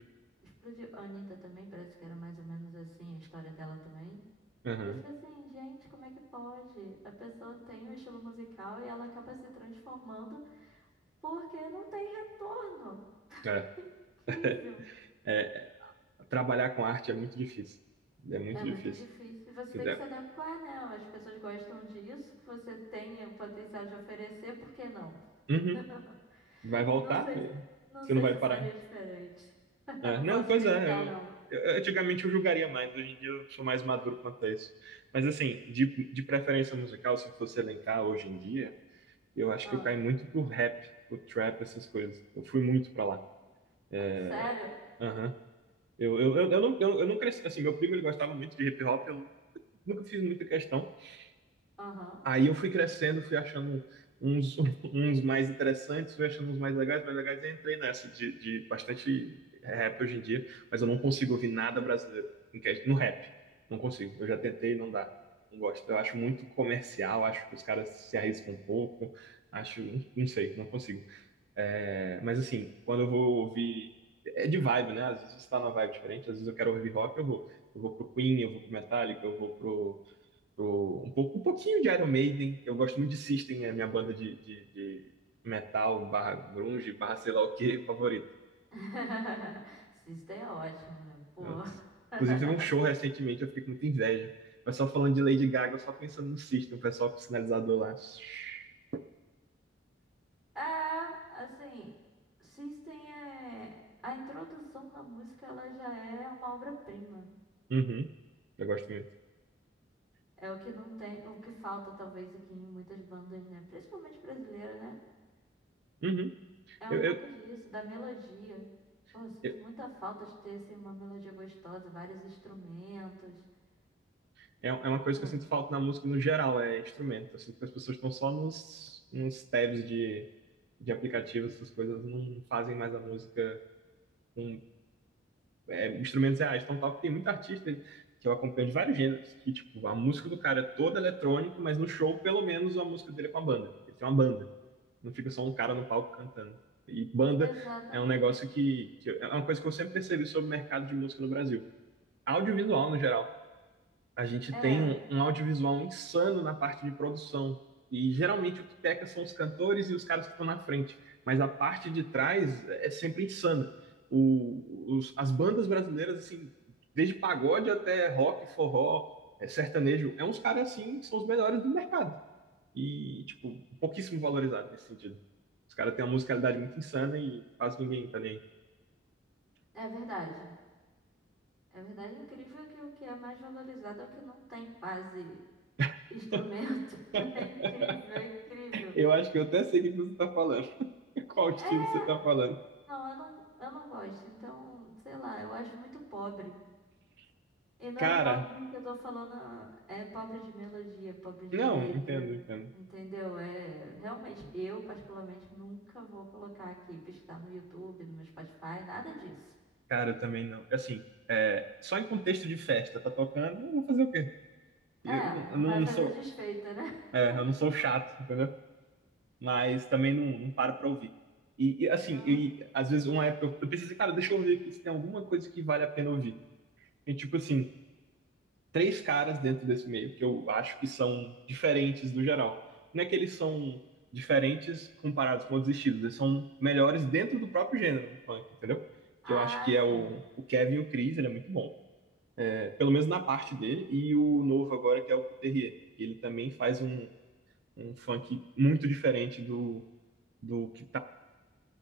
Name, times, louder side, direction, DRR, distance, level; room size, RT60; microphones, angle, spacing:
voice 1, 0.4-4.2 4.8-10.8 11.2-13.0 13.3-13.9 14.3-14.8 18.5-25.2 25.7-27.4 27.9-29.5 29.9-31.3 39.6-39.9 44.3-44.7 51.8-52.2 88.7-91.8 92.1-92.7 100.5-101.9 102.4-107.3 110.4-115.0 116.8-118.7 119.1-123.4 125.1-125.4 147.4-148.3 154.5-155.0 179.7-180.5 181.7-185.4 186.1-189.0 191.6-192.1 192.9-196.6 197.8-202.3 202.7-209.4 215.0-217.1 222.0-222.4 239.2-240.0, right 1 dB, ahead, -7 dB, 3.9 m, -42 dB
voice 2, 4.6-5.0 13.4-13.7 14.3-14.6 15.3-15.9 16.3-17.6 18.2-18.9 19.8-20.0 25.5-25.8 26.6-27.5 28.1-28.6 30.0-31.1 31.5-38.7 39.4-40.7 41.3-43.2 43.9-44.5 45.0-45.3 46.0-49.3 49.9-51.3 52.2-59.4 59.6-62.2 62.6-63.2 63.7-65.1 65.5-71.2 71.6-73.9 74.3-77.4 77.7-79.9 80.6-85.0 85.4-88.2 91.4-91.6 92.2-94.3 94.7-99.0 107.7-108.1 108.6-109.0 116.0-116.3 116.7-117.2 119.4-119.5 124.6-130.2 130.8-133.6 134.4-134.6 135.7-139.2 139.7-143.7 144.0-144.4 145.0-146.6 146.9-147.5 147.9-151.6 152.3-153.3 154.2-157.5 157.9-163.7 164.1-166.5 167.0-169.0 169.4-172.1 172.7-175.2 175.8-178.4 185.8-186.0 186.3-186.4 187.1-188.0 188.7-190.7 191.2-192.6 198.0-198.4 201.5-202.7 209.9-211.0 211.3-214.3 215.0-216.1 217.1-218.5 219.4-221.1 221.6-224.6 224.8-226.3 227.1-227.6 228.7-232.5 232.9-233.8 234.1-238.8 239.3-240.2 240.5-241.7 242.4-245.7 246.0-247.1 247.8-249.8 250.4-251.0, right 4 dB, 60° right, 9 dB, 0.4 m, -31 dB
28.5 x 10.5 x 2.7 m, 1.3 s
head